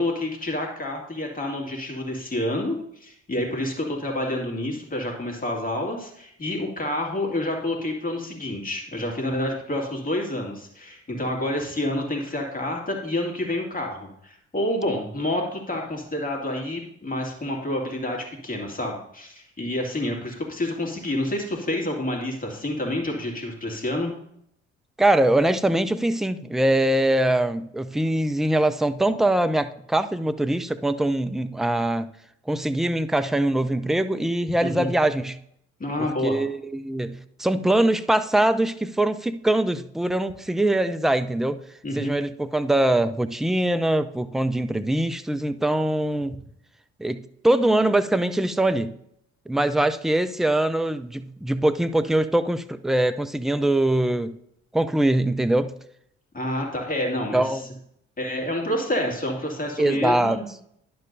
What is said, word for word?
coloquei que tirar a carta ia estar no objetivo desse ano, e aí por isso que eu estou trabalhando nisso, para já começar as aulas, e o carro eu já coloquei para o ano seguinte, eu já fiz, na verdade, para os próximos dois anos. Então agora esse ano tem que ser a carta e ano que vem o carro. Ou, bom, moto está considerado aí, mas com uma probabilidade pequena, sabe? E assim, é por isso que eu preciso conseguir. Não sei se tu fez alguma lista assim também de objetivos para esse ano. Cara, honestamente, eu fiz sim. É, eu fiz em relação tanto à minha carta de motorista quanto a, um- um- a conseguir me encaixar em um novo emprego e realizar Uhum. viagens. Ah, boa. Porque são planos passados que foram ficando por eu não conseguir realizar, entendeu? Sejam Uhum. eles por conta da rotina, por conta de imprevistos. Então, é, todo ano, basicamente, eles estão ali. Mas eu acho que esse ano, de, de pouquinho em pouquinho, eu estou conseguindo concluir, entendeu? Ah, tá. É, não, Então, mas é, é um processo, é um processo exato. mesmo.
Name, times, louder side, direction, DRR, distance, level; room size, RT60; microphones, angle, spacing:
voice 1, 0.0-2.8 3.0-24.1 34.6-34.9 35.8-36.4 41.8-42.2 56.3-57.6 58.2-60.5, left 1 dB, 25° left, 0 dB, 2.3 m, -28 dB
voice 2, 25.0-32.1 32.5-35.4 36.0-41.6 42.0-46.4 47.0-49.0 49.5-54.4 54.7-55.7 57.3-57.6 59.8-60.4, right 1 dB, ahead, 10 dB, 0.4 m, -23 dB
10.5 x 6.9 x 2.7 m, 0.71 s
figure-of-eight pair, 45°, 35 cm